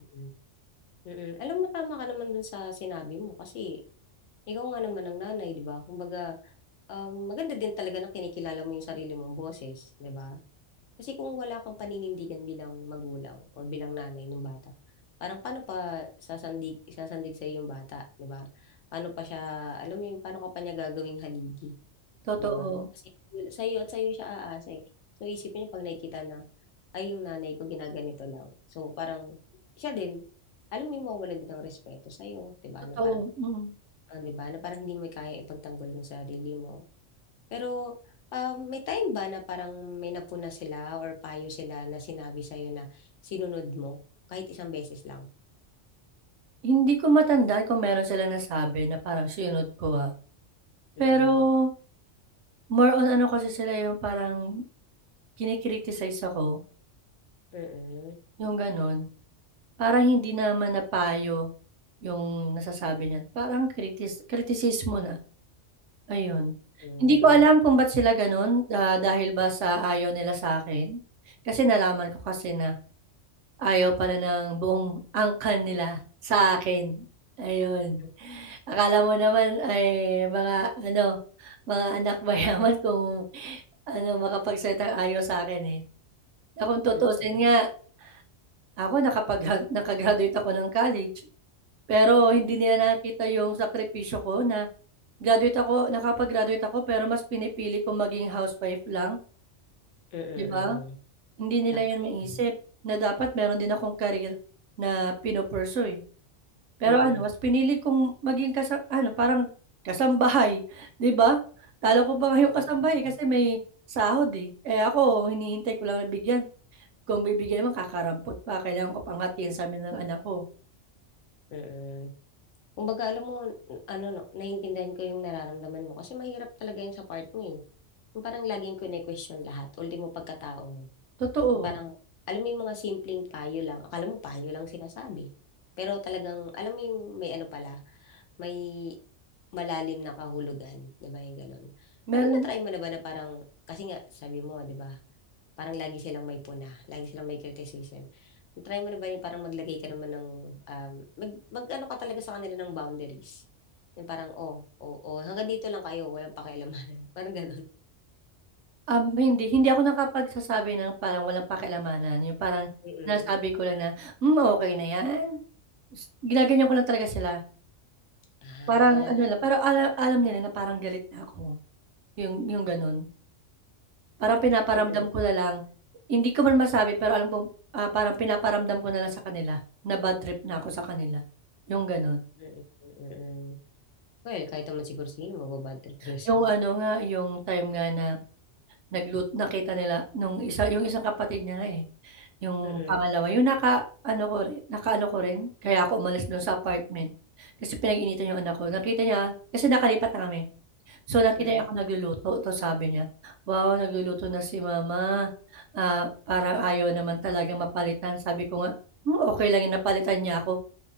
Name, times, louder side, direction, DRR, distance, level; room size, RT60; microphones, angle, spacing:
voice 1, 1.0-3.8 4.5-6.5 6.9-10.4 11.0-14.7 15.2-21.7 22.4-22.7 23.3-24.8 25.2-26.4 26.9-28.5 28.7-29.4 29.8-30.2 30.7-33.2 34.1-36.8 37.5-37.9 38.3-44.0 44.3-45.3 51.0-51.4 57.5-58.2 66.8-67.5 78.0-78.1 86.9-87.4 100.1-101.0 101.7-102.4 106.8-107.3 112.5-112.7 113.0-113.1 121.5-122.1 122.8-127.6 128.1-130.9 131.6-132.0 132.3-135.3 135.8-139.0 139.5-145.0 145.6-153.4 154.0-157.6 162.8-163.3 168.4-169.4 174.7-175.1 182.4-183.6 184.2-186.5 192.6-193.1 201.4-201.7, left 5 dB, 75° left, 4 dB, 0.9 m, -36 dB
voice 2, 22.3-22.9 33.0-33.7 46.6-50.1 51.0-51.7 52.7-54.6 55.4-56.6 58.4-59.1 59.8-61.5 62.0-65.2 66.1-66.5 67.0-71.0 71.5-72.7 73.6-77.0 77.4-83.6 83.9-85.8 86.6-87.7 88.0-88.1 88.8-91.1 91.9-94.7 95.2-99.2 100.4-100.8 101.4-102.6 102.8-104.4 104.8-106.0 106.8-109.5 109.8-111.4 111.8-113.6 113.9-116.5 117.1-120.4 131.2-131.8 142.1-142.4 158.9-162.7 163.1-165.4 165.9-167.4 168.7-171.6 172.2-173.1 174.2-175.6 176.1-177.5 177.7-179.6 179.8-181.2 181.7-182.2 186.3-188.2 188.9-197.1 197.4-200.5 200.9-208.7 209.1-210.6, right 3 dB, 75° right, 5 dB, 0.9 m, -25 dB
2.7 x 2.1 x 2.6 m, 0.41 s
omnidirectional pair, 1.3 m